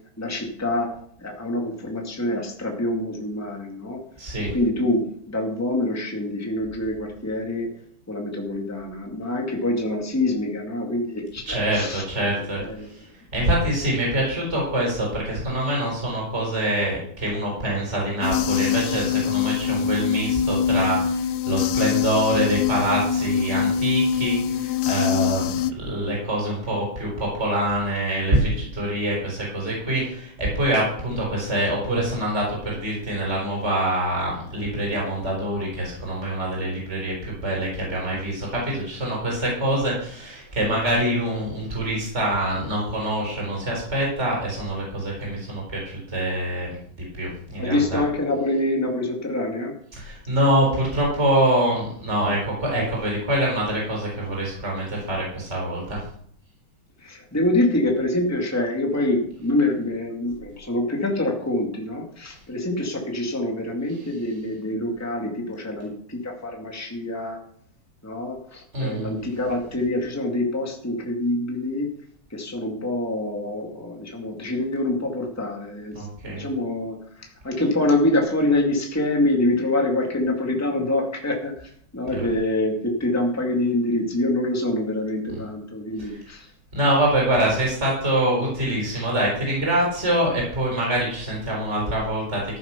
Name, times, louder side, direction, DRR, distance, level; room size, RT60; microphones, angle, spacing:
voice 1, 0.2-0.9 1.2-4.0 4.5-7.7 8.1-12.0 12.6-12.9 47.6-49.7 57.0-67.4 68.0-71.9 72.3-81.5 81.9-86.5, left 1 dB, 5° left, 1 dB, 2.1 m, -25 dB
voice 2, 4.2-4.5 11.5-46.7 46.9-48.0 49.9-56.1 68.7-69.1 75.9-76.5 82.1-82.3 85.3-85.4 86.0-86.2 86.7-92.6, right 1 dB, 30° right, -2 dB, 5.2 m, -25 dB
sound 1, 18.2-25.7, left 8 dB, 75° left, 0.9 m, -24 dB
14.5 x 7.9 x 5.9 m, 0.62 s
omnidirectional pair, 2.3 m